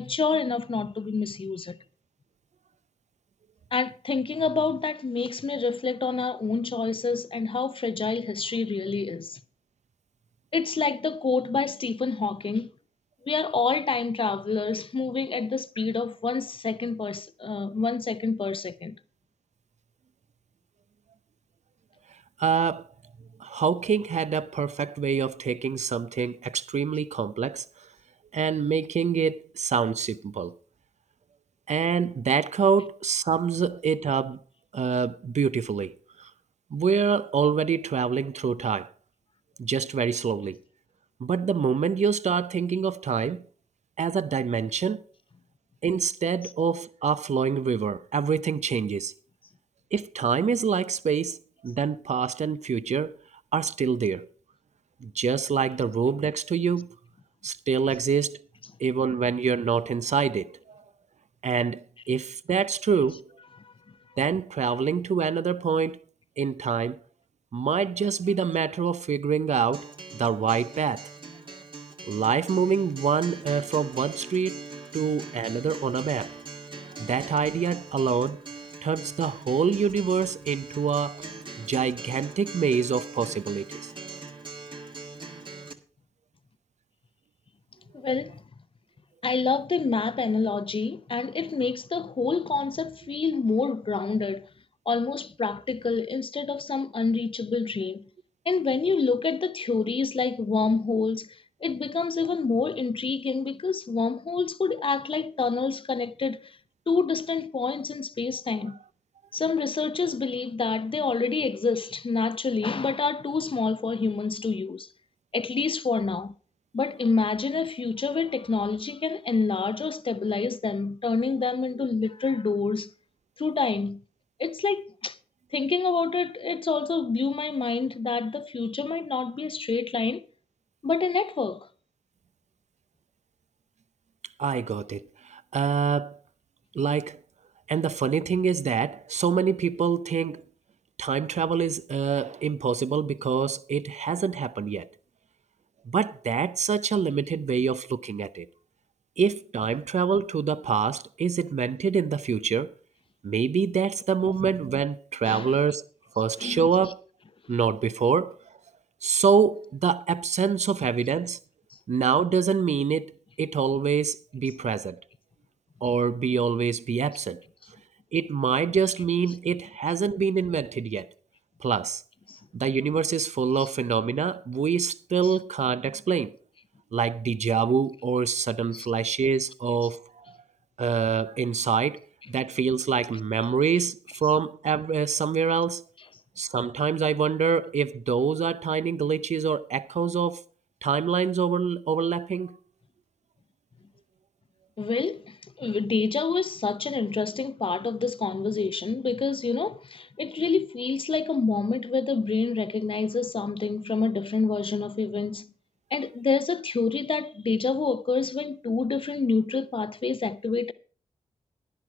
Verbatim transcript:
mature enough not to be misuse it. And thinking about that makes me reflect on our own choices and how fragile history really is. It's like the quote by Stephen Hawking: "We are all time travelers moving at the speed of one second per s- uh, one second per second." Uh, Hawking had a perfect way of taking something extremely complex and making it sound simple. And that quote sums it up uh, beautifully. We're already traveling through time, just very slowly. But the moment you start thinking of time as a dimension instead of a flowing river, everything changes. If time is like space, then past and future are still there, just like the room next to you still exists even when you're not inside it. And if that's true, then traveling to another point in time might just be the matter of figuring out the right path. Life moving one uh, from one street to another on a map. That idea alone turns the whole universe into a gigantic maze of possibilities. Well, I love the map analogy, and it makes the whole concept feel more grounded, almost practical instead of some unreachable dream. And when you look at the theories like wormholes, it becomes even more intriguing because wormholes could act like tunnels connected two distant points in space time. Some researchers believe that they already exist naturally but are too small for humans to use, at least for now. But imagine a future where technology can enlarge or stabilize them, turning them into literal doors through time. It's like thinking about it, it's also blew my mind that the future might not be a straight line but a network. I got it. Uh, like, and the funny thing is that so many people think time travel is uh, impossible because it hasn't happened yet. But that's such a limited way of looking at it. If time travel to the past is invented in the future, maybe that's the moment when travelers first show up, not before. So the absence of evidence now doesn't mean it it always be present or be always be absent. It might just mean it hasn't been invented yet. Plus, the universe is full of phenomena we still can't explain, like deja vu or sudden flashes of uh, insight that feels like memories from ev- uh, somewhere else. Sometimes I wonder if those are tiny glitches or echoes of timelines over- overlapping. Well, deja vu is such an interesting part of this conversation because you know it really feels like a moment where the brain recognizes something from a different version of events. And there's a theory that deja vu occurs when two different neutral pathways activate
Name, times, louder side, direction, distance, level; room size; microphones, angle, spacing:
voice 1, 0.0-1.8 3.7-9.4 10.5-12.7 13.2-19.0 46.4-46.5 58.6-58.7 63.1-63.2 63.5-63.7 87.9-88.4 89.2-94.5 94.9-98.0 98.5-106.5 106.9-108.8 109.3-114.9 115.3-116.3 116.7-122.9 123.4-124.0 124.4-125.2 125.5-130.2 130.8-131.7 154.2-154.4 155.2-155.6 156.4-156.9 157.4-157.6 164.5-164.6 167.1-167.2 169.3-169.4 169.9-170.0 172.3-172.4 173.6-173.7 175.2-175.4 178.7-178.9 179.8-180.0 183.7-183.9 184.2-184.3 194.8-205.5 205.9-210.7, left 4 dB, 45° left, 0.7 m, -27 dB
voice 2, 22.4-22.9 23.4-27.9 28.3-30.5 31.7-34.4 34.7-36.3 36.7-38.9 39.6-40.6 41.2-43.4 44.0-45.0 45.8-49.1 49.9-51.4 51.6-53.1 53.5-54.3 55.0-56.9 57.4-58.4 58.8-60.8 61.4-63.2 64.2-66.0 66.4-67.0 67.5-69.9 70.1-71.1 72.1-74.6 74.9-76.3 76.9-78.4 78.8-81.3 81.6-83.9 134.4-136.2 136.7-137.2 137.7-140.4 141.0-144.9 145.8-148.5 149.2-152.7 153.2-155.8 156.2-157.0 157.5-158.4 159.0-161.4 161.9-163.1 163.4-165.0 165.8-167.4 168.1-171.1 171.6-172.0 172.6-176.4 176.9-180.4 180.8-182.0 182.3-185.8 186.4-190.4 190.8-192.6, right 6 dB, 65° right, 0.6 m, -26 dB
Acoustic guitar, 69.7-85.7, right 3 dB, 40° right, 1.6 m, -42 dB
10.5 x 10.0 x 4.8 m
cardioid pair, 45°, 13 cm